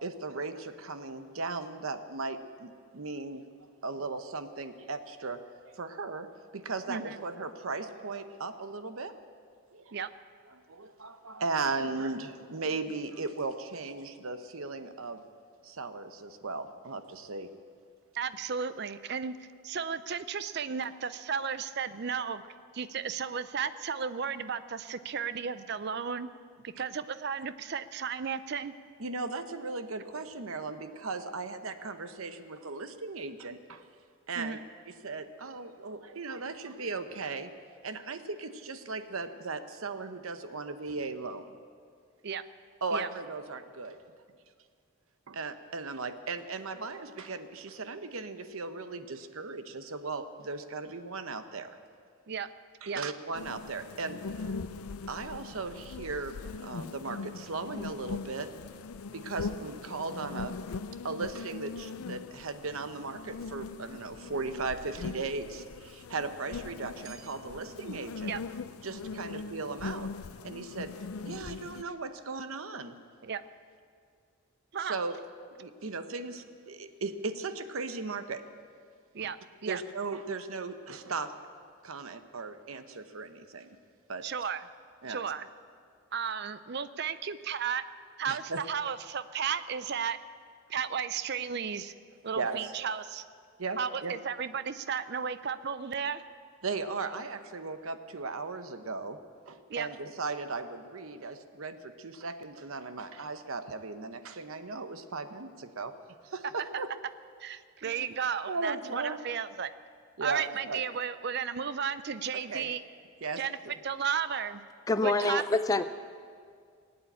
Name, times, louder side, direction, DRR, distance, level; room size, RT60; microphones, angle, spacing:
voice 1, 0.0-3.4 3.8-5.4 5.6-9.1 9.7-10.0 10.5-15.2 15.6-17.5 29.0-33.8 34.3-34.6 34.9-37.5 37.8-41.5 42.8-44.0 45.3-51.8 52.8-54.5 55.1-56.4 56.6-58.5 59.1-60.5 61.0-68.3 68.8-70.1 70.4-70.9 71.2-73.0 74.8-75.2 75.6-78.4 79.2-79.3 79.7-81.3 81.8-83.8 84.1-84.3 85.0-85.2 88.2-88.6 92.4-92.7 93.6-94.1 96.6-99.2 99.5-105.9 106.2-106.9 107.8-108.0 108.5-109.2 110.2-110.8 112.5-112.7 113.2-113.7, right 3 dB, 75° right, 10 dB, 0.9 m, -37 dB
voice 2, 18.2-19.3 19.6-22.4 22.7-26.3 26.6-28.7 34.4-34.6 42.2-42.4 42.9-43.1 52.3-52.5 52.9-53.0 68.2-68.4 73.2-73.4 74.7-75.0 79.1-79.4 79.6-79.8 84.2-84.6 85.1-85.5 86.1-87.8 88.2-90.2 90.7-91.9 92.2-93.2 93.8-96.2 99.7-99.9 107.4-109.7 110.2-112.8 113.4-113.6 113.8-114.6 115.0-115.4, right 7 dB, 50° right, 13 dB, 0.5 m, -34 dB
sound 1, 53.3-71.8, left 4 dB, 85° left, 0.5 m, -41 dB
voice 3, 114.9-115.8, left 2 dB, 15° left, 11 dB, 0.4 m, -26 dB
18.0 x 8.7 x 8.6 m, 2.1 s
head